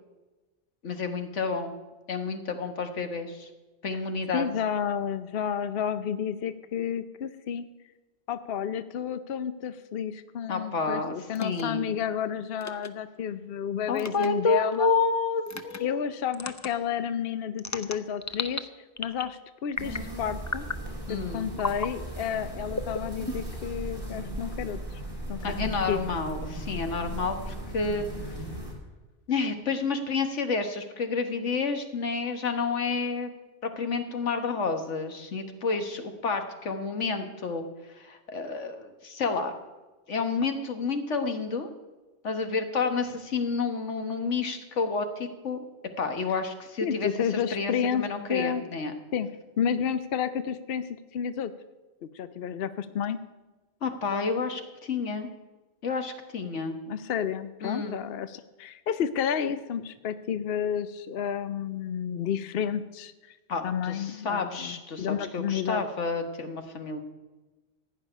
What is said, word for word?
Mas é muito bom. É muito bom para os bebés. Para a Sim, imunidade. já, já, já ouvi dizer que, que sim. Opa, olha, estou muito feliz Ah com, com pá, esta, que a nossa amiga sim. agora já, já teve o Oh, pai bebezinho do dela. moço. Eu achava que ela era menina de ter dois ou três, mas acho que depois deste parto que eu te contei, eh, ela estava a dizer que acho que não quer outros. Não Ah, quer é repetir. normal, sim, é normal porque é, depois de uma experiência destas, porque a gravidez, né, já não é propriamente um mar de rosas, e depois o parto, que é um momento, sei lá, é um momento muito lindo, estás a ver, torna-se assim num, num, num misto caótico. Epá, eu acho que se eu Sim, tu tivesse tens essa a experiência também não queria, experiência. né? Sim, mas mesmo se calhar que a tua experiência tu tinhas outro. Tu que já tiveste, já foste mãe? Ah pá, eu acho que tinha, eu acho que tinha. A sério? Pronto, Hum, acho. É assim, se calhar é isso, são perspectivas hum, diferentes Ah, tu também sabes, hum, tu da sabes que eu maternidade. gostava de ter uma família.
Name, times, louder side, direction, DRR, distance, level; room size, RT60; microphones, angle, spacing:
voice 1, 0.8-1.7 2.1-3.5 3.8-4.5 10.5-11.8 13.9-15.9 21.1-21.4 25.4-28.4 29.3-33.3 33.6-37.7 38.0-39.5 40.1-41.7 42.2-45.6 46.0-48.9 53.8-55.3 55.8-56.8 57.6-58.0 63.5-67.0, left 4 dB, 90° left, 6 dB, 1.7 m, -30 dB
voice 2, 4.3-7.7 8.3-14.9 15.8-18.7 19.0-20.7 21.1-25.0 25.3-26.0 46.8-48.0 48.3-48.6 49.1-49.3 49.6-51.5 52.1-53.2 56.9-63.3 63.6-65.8, left 8 dB, 60° left, 12 dB, 0.8 m, -31 dB
sound 1, 11.3-11.6 12.6-12.9 14.0-14.3 15.5-15.8 16.3-16.7 17.6-18.6 19.0-19.3 19.7-20.1 20.5-20.8 21.6-21.9 22.7-23.6, left 3 dB, 25° left, 0.4 m, -34 dB
sound 2, 19.8-28.7, right 1 dB, 20° right, 3.2 m, -37 dB
16.0 x 5.7 x 9.9 m, 1.2 s
omnidirectional pair, 1.2 m